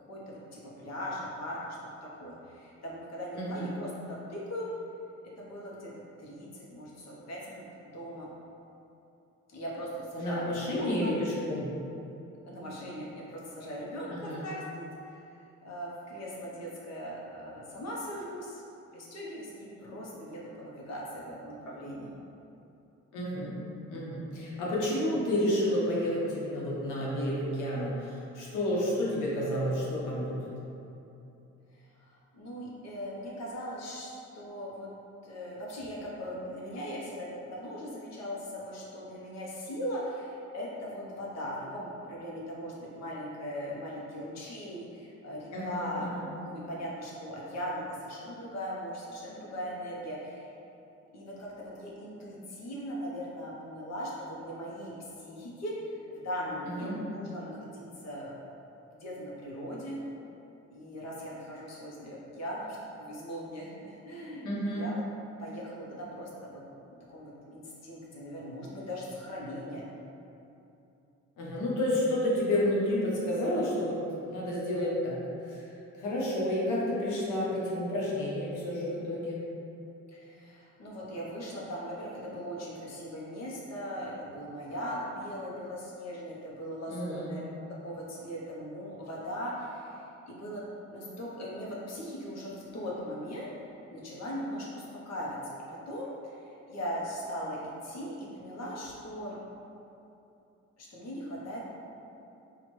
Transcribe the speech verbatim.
какой-то типа пляжа, парка, что-то такое. Там никогда не была, я Мгм. просто туда тыкаю. Это было где-то тридцать, может, сорок пять минут от дома. Я просто На сажаю машине или ребенка пешком? на машине, я просто сажаю ребенка в Мгм. карсит, э, в кресло детское, э, сама сажусь, пристегиваюсь и просто еду по навигации в этом направлении. Мгм, мгм. А почему ты решила поехать именно вот на берег океана? Что что тебе казалось, что там будет? Ну, и, э, мне казалось, что вот, э, вообще я как бы для меня, я всегда давно уже замечала за собой, что для меня сила- это вот вода. В любом проявлении это может быть маленькая маленький ручей, э, Мгм, река, мгм. ну и понятно, что океан- это совершенно другая мощь, совершенно другая энергия. И вот как-то вот я интуитивно, наверно, поняла, что вот для моей психики в данный Мгм. момент нужно находиться где-то на природе. И раз я нахожусь возле океана, что повезло мне, я Мгм. вот поехала туда просто вот на таком вот инстинкте, наверно, может быть, даже сохранения. Ага, ну, то есть что-то тебе внутри подсказало, что вот надо сделать так. Хорошо, и как ты пришла к этим упражнениям всё же в итоге? Ну вот я вышла там, во-первых, это было очень красивое место, это был маяк белый, белоснежный, это было М. лазурное такого цвета мо вода. И было настока и мне вот психика уже в тот момент начала немножко успокаиваться. И потом я стала идти и поняла, что что мне не хватает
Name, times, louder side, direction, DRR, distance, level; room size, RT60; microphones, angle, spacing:
voice 1, 0.1-1.8 2.2-4.7 5.4-5.9 6.2-7.6 7.9-8.3 9.5-11.1 12.5-15.2 15.6-18.6 18.9-22.1 31.7-34.9 35.2-46.1 46.4-50.5 51.1-54.9 55.2-58.3 58.9-60.0 60.7-65.0 65.4-66.6 67.1-69.8 80.1-87.4 87.8-90.0 90.3-90.6 90.9-93.5 93.9-95.4 95.7-99.4 100.8-101.7, equal, 60° left, -5 dB, 1.0 m, -39 dB
voice 2, 3.3-3.7 10.1-11.7 14.1-14.4 23.1-23.6 23.9-30.4 45.5-46.3 56.6-57.0 64.4-64.9 71.4-75.2 75.4-79.3 86.9-87.3, left 1 dB, 80° left, -6 dB, 1.0 m, -30 dB
4.2 x 2.5 x 3.1 m, 2.8 s
cardioid pair, 90°, 30 cm